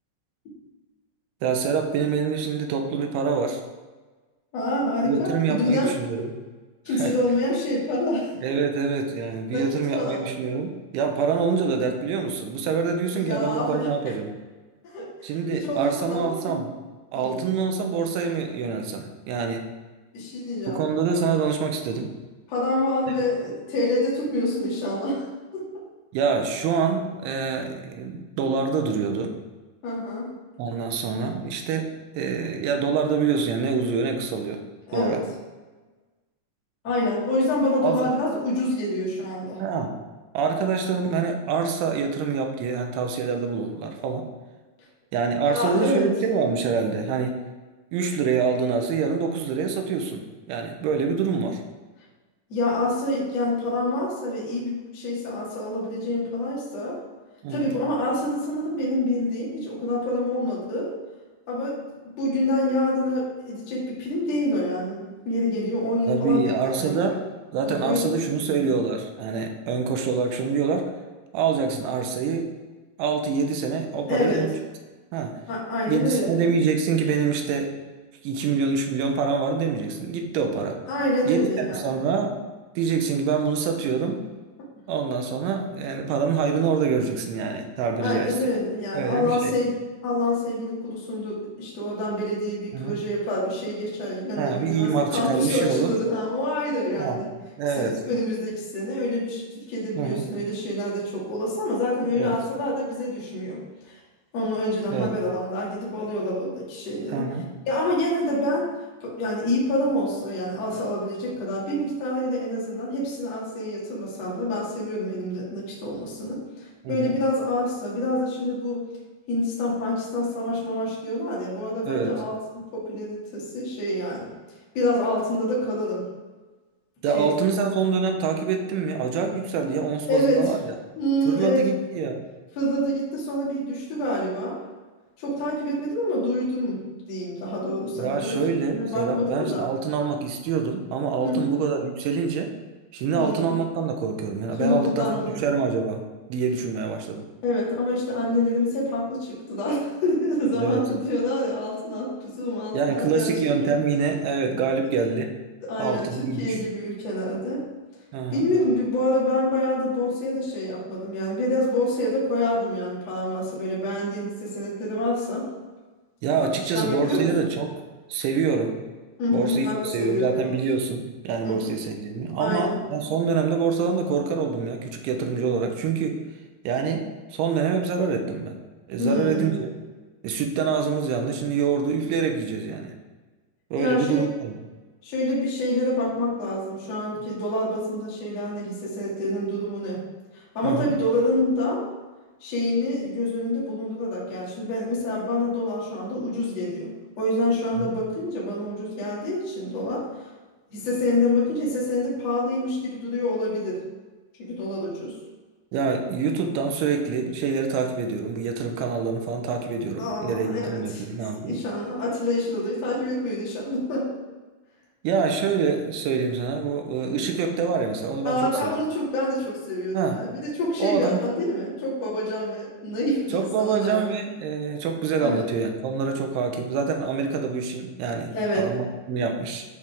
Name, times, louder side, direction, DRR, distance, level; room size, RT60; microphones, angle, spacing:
voice 1, 1.4-3.6 5.0-6.3 6.9-7.1 8.4-14.4 15.2-16.7 17.1-19.7 20.7-22.1 26.1-29.4 30.6-34.6 34.9-35.2 37.8-38.1 39.6-39.9 40.3-44.3 45.1-47.4 47.9-51.6 57.4-57.7 66.1-67.2 67.5-70.9 71.3-72.5 73.0-74.5 75.1-75.4 75.9-77.8 78.2-80.8 81.3-82.4 82.8-84.2 84.9-88.4 88.9-89.6 92.7-93.0 94.4-95.9 97.0-97.2 97.6-98.0 100.0-100.2 102.2-102.4 104.9-105.1 107.1-107.5 116.8-117.1 121.9-122.1 127.0-130.7 131.3-132.2 138.0-142.5 142.9-146.0 146.3-147.2 150.6-150.8 152.7-155.3 155.8-156.6 158.1-158.4 166.2-167.7 168.1-168.8 169.3-176.2 176.6-178.6 178.9-179.7 180.2-182.9 183.7-184.5 190.6-190.9 197.8-197.9 205.7-211.6 215.0-218.7 219.9-220.2 220.8-221.2 223.3-229.6, right 5 dB, 85° right, 4 dB, 3.2 m, -26 dB
voice 2, 4.5-5.9 6.8-8.3 9.5-10.2 13.2-14.1 14.8-15.1 15.5-16.7 17.1-17.4 20.1-20.8 22.5-25.2 25.5-25.7 29.8-30.3 34.9-35.2 36.8-39.6 45.5-46.1 52.5-57.0 57.5-60.9 61.5-61.8 62.2-67.1 67.6-68.7 74.1-74.4 75.5-76.4 80.9-82.0 88.0-97.3 97.8-104.0 104.3-107.3 107.6-108.7 109.0-116.4 116.9-118.8 119.3-124.3 124.7-126.0 127.1-127.3 130.1-130.5 131.0-131.7 132.6-134.6 135.2-136.8 137.1-139.7 141.2-141.6 143.2-143.6 144.6-145.4 147.4-153.8 155.7-157.7 158.3-165.5 166.4-167.5 169.2-170.5 171.4-171.7 172.4-172.8 179.0-179.6 183.8-184.2 185.0-190.0 190.5-191.8 192.4-200.0 200.7-203.8 204.4-205.2 210.0-211.0 211.3-214.2 217.2-217.3 218.2-224.0 225.2-225.5 228.3-228.7, left 1 dB, 45° left, -6 dB, 2.6 m, -27 dB
13.0 x 4.7 x 3.6 m, 1.3 s
omnidirectional pair, 5.6 m